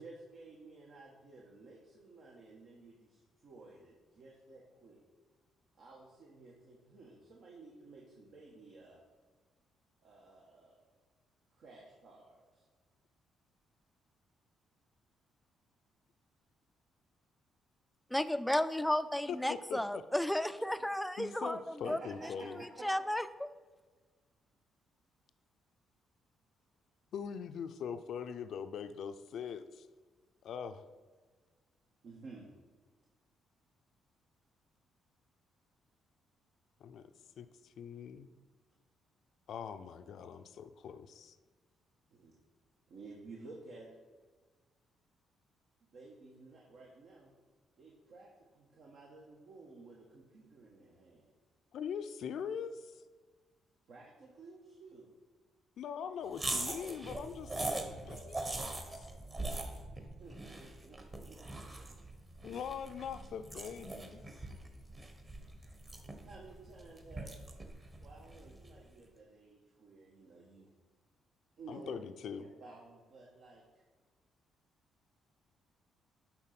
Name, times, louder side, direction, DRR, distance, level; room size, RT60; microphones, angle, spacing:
voice 1, 0.0-3.1 3.4-5.0 5.8-9.0 10.0-10.8 11.5-12.6 21.8-22.9 32.0-32.5 42.1-42.3 42.9-44.0 45.8-47.3 47.8-51.3 53.9-55.1 56.0-56.2 59.9-61.4 66.2-67.3 68.0-70.7 71.6-73.8, right 3 dB, 70° right, -3 dB, 1.4 m, -54 dB
voice 2, 18.1-22.0 22.8-23.2, left 1 dB, 5° left, 12 dB, 0.4 m, -33 dB
voice 3, 19.3-20.0 21.2-22.6 27.1-29.9 30.4-30.9 36.8-37.1 37.4-38.3 39.5-41.4 51.7-52.9 55.8-58.6 62.4-64.2 71.7-72.4, left 7 dB, 70° left, 10 dB, 0.5 m, -42 dB
sound 1, 56.3-68.8, right 2 dB, 25° right, 1.3 m, -42 dB
10.5 x 4.1 x 5.9 m, 1.4 s
cardioid pair, 90°, 0 cm